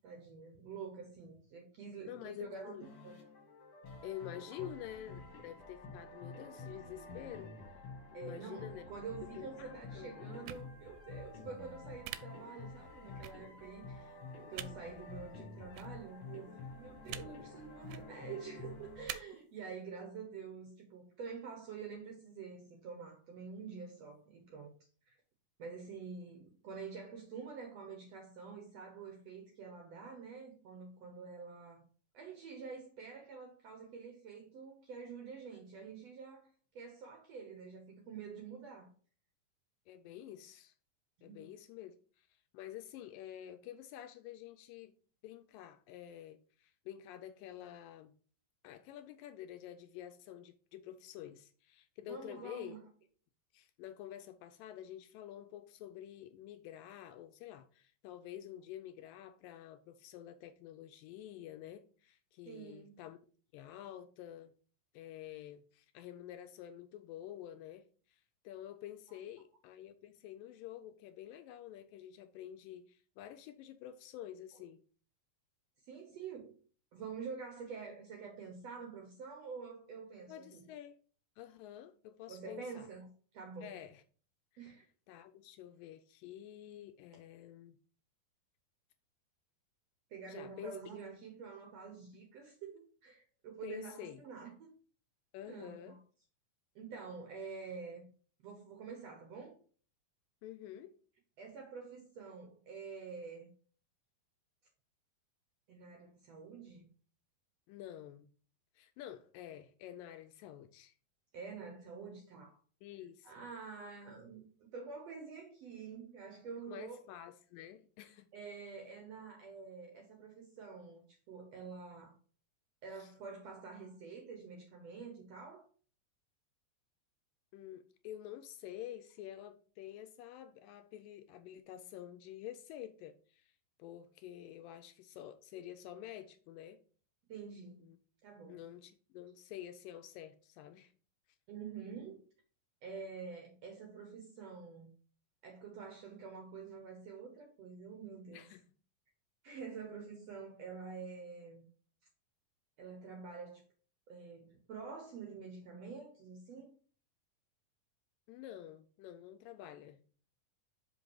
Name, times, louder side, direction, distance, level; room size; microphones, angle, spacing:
voice 1, 0.0-3.1 8.1-14.2 14.5-24.7 25.1-25.2 25.6-31.9 32.1-38.9 41.2-41.5 52.1-52.8 62.4-63.0 69.1-69.2 75.9-76.5 76.9-80.6 82.3-83.1 83.3-83.8 84.6-84.9 90.1-92.7 93.0-94.7 95.5-96.0 96.7-98.0 98.4-99.6 101.4-103.5 105.7-106.9 111.3-112.6 113.2-117.0 118.3-122.1 122.8-125.6 137.3-137.9 138.2-138.6 141.5-142.2 142.8-144.9 145.4-148.4 149.4-151.7 152.8-153.6 154.1-156.7, right 5 dB, 70° right, 1.6 m, -47 dB
voice 2, 2.1-2.9 4.0-7.5 8.1-8.8 9.4-10.3 17.2-17.5 39.9-40.7 41.2-44.9 45.2-48.1 48.6-52.8 53.5-63.2 63.5-64.5 64.9-74.8 80.3-81.0 81.4-82.9 83.6-84.0 85.1-87.8 90.3-90.8 93.6-94.2 95.3-96.0 100.4-100.9 107.7-108.3 108.8-110.9 112.8-113.3 116.7-118.3 122.9-123.1 127.5-133.5 133.8-136.8 137.8-138.0 138.5-140.9 148.3-148.7 158.3-160.0, left 11 dB, 80° left, 2.1 m, -49 dB
sound 1, 2.8-19.1, left 3 dB, 50° left, 1.5 m, -49 dB
sound 2, 10.4-10.6 12.0-12.2 13.2-13.3 14.5-14.7 15.7-15.9 17.1-17.2 17.8-18.0 19.1-19.2, right 14 dB, 90° right, 2.4 m, -42 dB
5.7 x 5.2 x 4.6 m
omnidirectional pair, 4.2 m